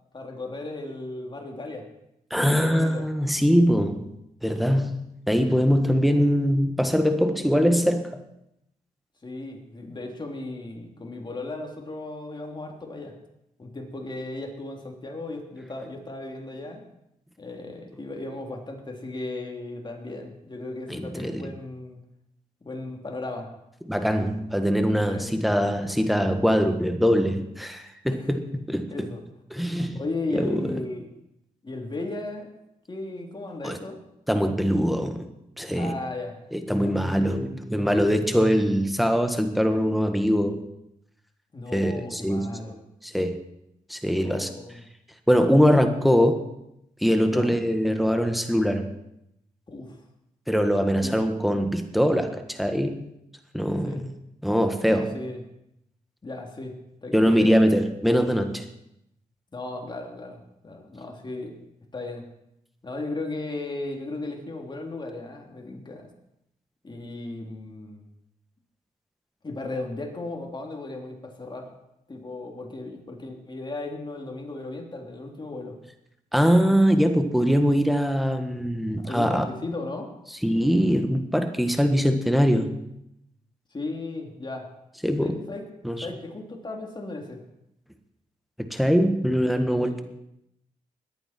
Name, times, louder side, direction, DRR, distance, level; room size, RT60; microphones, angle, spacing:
voice 1, 0.1-1.9 2.4-3.1 9.2-13.2 13.6-16.8 17.4-22.0 22.6-23.5 25.1-25.4 28.1-28.6 28.9-29.2 29.9-31.1 31.6-32.5 32.9-34.0 35.7-36.4 36.7-36.9 41.5-42.8 44.1-44.8 47.2-47.6 49.7-50.0 51.0-51.2 53.8-54.1 54.9-55.4 56.2-56.8 57.0-57.6 59.5-61.6 61.9-62.2 62.8-66.1 66.8-68.0 69.4-71.7 72.1-75.8 79.0-80.1 83.7-84.7 85.2-85.7 86.0-87.4 89.8-90.0, left 2 dB, 30° left, 1 dB, 3.4 m, -36 dB
voice 2, 2.3-4.1 4.4-5.0 5.3-8.2 20.9-21.4 23.9-28.9 29.5-30.0 30.3-30.7 33.6-33.8 34.3-35.3 35.6-35.9 36.5-40.6 41.7-42.5 43.0-43.4 43.9-44.5 45.3-46.4 47.0-48.9 50.5-53.1 53.5-54.1 54.4-55.1 57.1-58.6 76.3-79.5 80.4-82.7 85.0-85.4 85.8-86.1 88.6-90.0, equal, ahead, 7 dB, 1.6 m, -22 dB
21.5 x 9.0 x 4.6 m, 0.82 s
cardioid pair, 65°, 14 cm